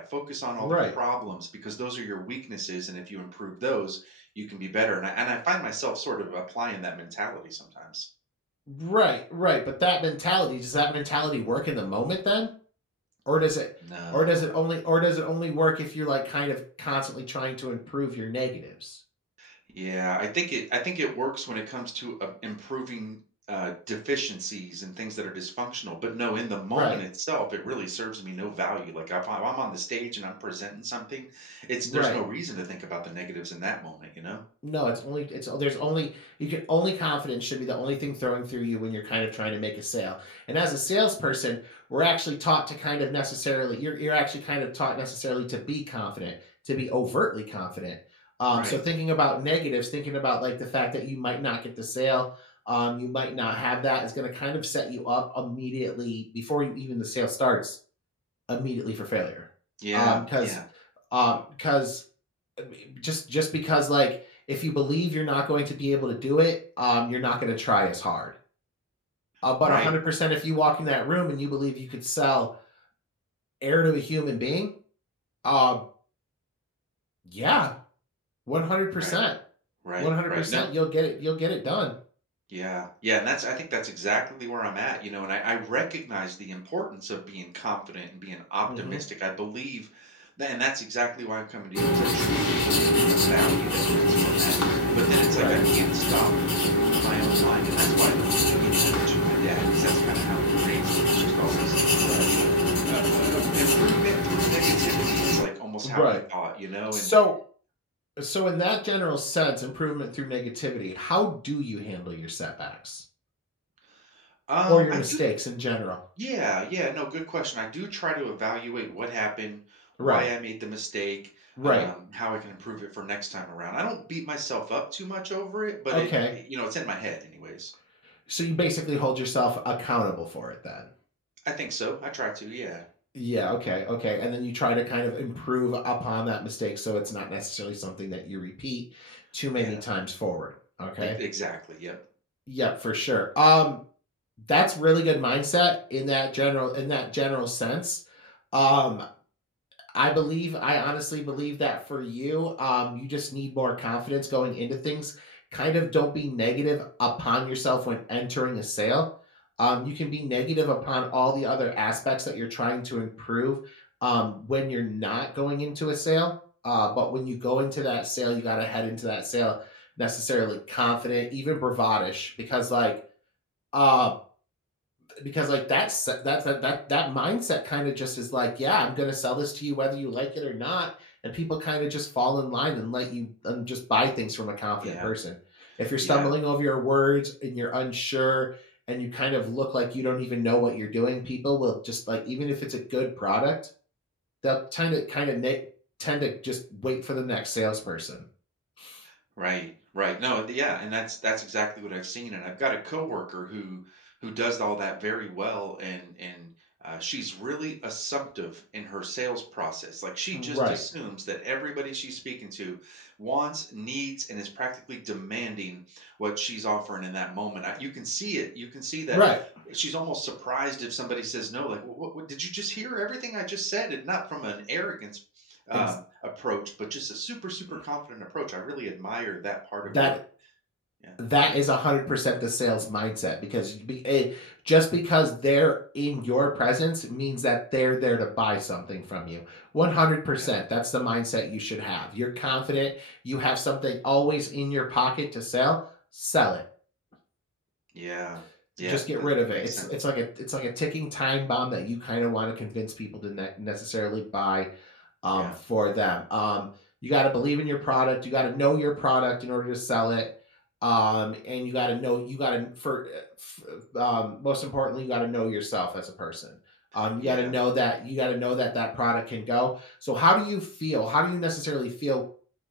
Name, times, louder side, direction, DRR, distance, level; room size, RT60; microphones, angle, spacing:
voice 1, 0.0-8.1 13.8-14.4 19.4-23.2 23.5-34.4 48.5-48.8 59.8-60.6 69.6-69.9 79.0-79.2 79.8-80.6 82.5-102.5 102.9-107.1 113.9-115.2 116.2-127.7 131.4-132.8 139.6-139.8 141.0-142.0 184.8-185.1 185.7-186.3 199.0-206.5 206.8-219.2 219.7-225.1 225.5-230.1 231.0-231.1 240.4-240.5 247.9-248.4 248.8-249.0 249.5-249.9 255.3-255.6 267.2-267.5, right 2 dB, 30° right, 1 dB, 0.6 m, -32 dB
voice 2, 0.6-0.9 8.7-12.5 13.3-13.7 14.1-19.0 26.7-27.0 31.9-32.2 34.6-46.3 46.7-47.9 48.4-52.3 52.7-57.8 58.5-59.5 59.9-60.5 61.1-62.0 62.6-64.2 64.5-68.3 69.4-72.5 73.6-74.7 75.4-75.8 77.3-77.7 78.5-79.3 80.0-81.9 88.7-89.0 95.4-95.6 102.0-102.3 105.8-106.2 106.9-107.3 108.2-113.0 114.7-116.0 120.0-120.2 121.6-121.8 125.9-126.3 128.3-130.8 133.1-140.5 140.8-141.2 142.5-143.8 144.5-149.0 149.9-159.1 159.6-163.7 164.0-166.3 166.6-172.9 173.7-174.1 175.2-188.5 188.9-193.5 194.4-195.6 196.0-198.2 198.8-199.0 210.3-210.8 219.1-219.4 225.7-225.9 229.9-230.2 231.2-245.8 246.1-246.6 248.8-254.9 255.2-256.7 257.0-260.3 260.8-266.6 266.9-272.2, left 1 dB, 25° left, 1 dB, 0.5 m, -26 dB
sound 1, 91.7-105.4, left 1 dB, 90° left, 1.0 m, -23 dB
3.1 x 2.3 x 3.2 m, 0.40 s
head